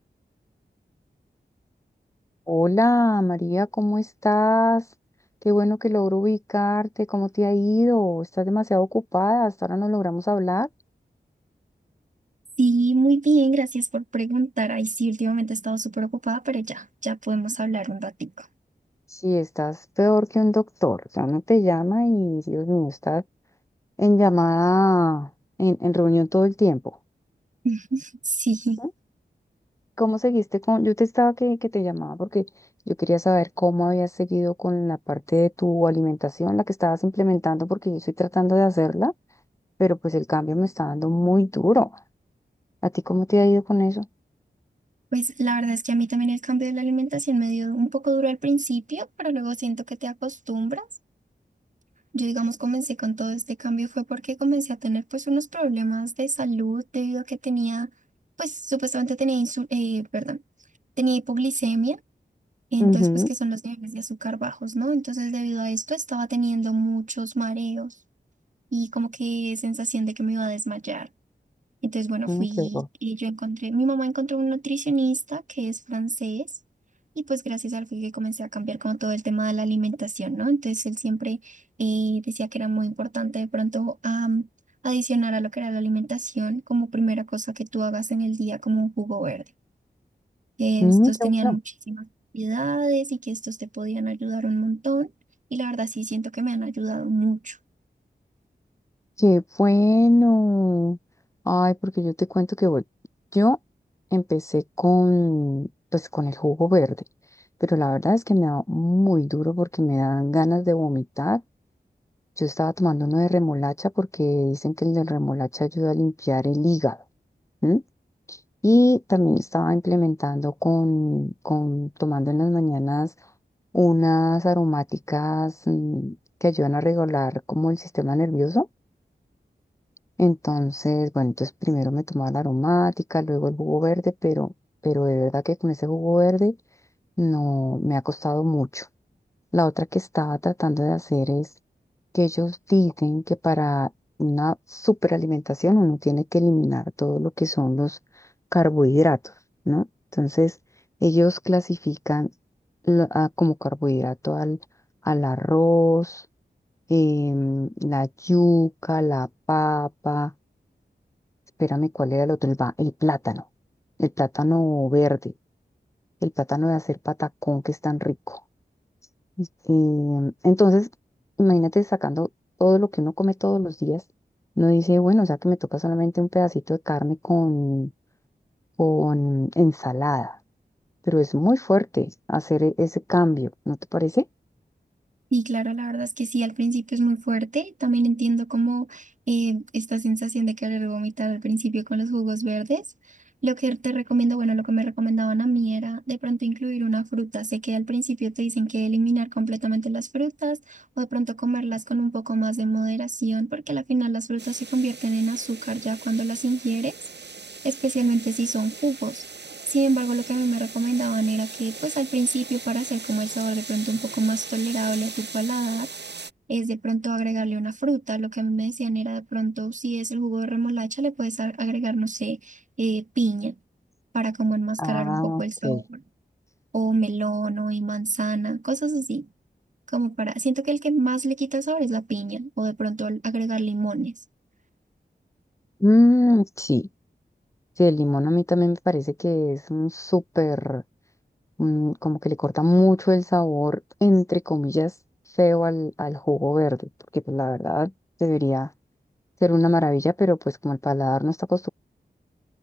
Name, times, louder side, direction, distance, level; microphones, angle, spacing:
voice 1, 2.5-4.8 5.4-10.7 19.1-23.2 24.0-25.3 25.6-27.0 30.0-32.5 32.9-39.1 39.8-41.9 42.8-44.1 62.8-63.3 72.3-72.9 90.8-91.5 99.2-101.0 101.5-102.8 103.3-103.6 104.1-107.0 107.6-111.4 112.4-117.0 117.6-117.8 118.3-118.4 118.6-123.1 123.7-126.2 126.4-128.7 130.2-134.5 134.8-136.6 137.2-138.9 139.5-141.5 142.1-143.9 144.2-148.0 148.5-149.2 149.7-149.9 150.1-150.5 151.0-152.3 152.8-154.6 155.0-156.2 156.9-160.3 161.6-163.4 164.0-165.3 166.2-168.4 169.4-170.9 171.4-172.3 172.6-174.0 174.6-177.9 178.8-180.4 181.1-184.2 224.8-225.8 235.8-236.9 237.8-240.8 241.6-244.9 245.4-247.9 248.2-248.7 249.4-251.7, left 1 dB, 15° left, 2.8 m, -22 dB
voice 2, 12.6-18.5 27.6-28.8 45.1-50.9 52.1-57.9 58.4-60.4 61.0-62.0 62.7-67.9 68.7-71.1 71.8-76.5 77.2-84.5 84.8-89.4 90.6-91.6 91.9-92.1 92.3-95.1 95.5-97.6 185.3-193.2 193.4-207.0 207.6-209.2 209.7-215.9 216.5-223.5 224.1-226.0 226.7-229.3 229.9-234.1, right 3 dB, 45° right, 3.4 m, -25 dB
sound 1, 204.4-216.3, right 5 dB, 75° right, 5.0 m, -39 dB
wide cardioid pair, 100°, 18 cm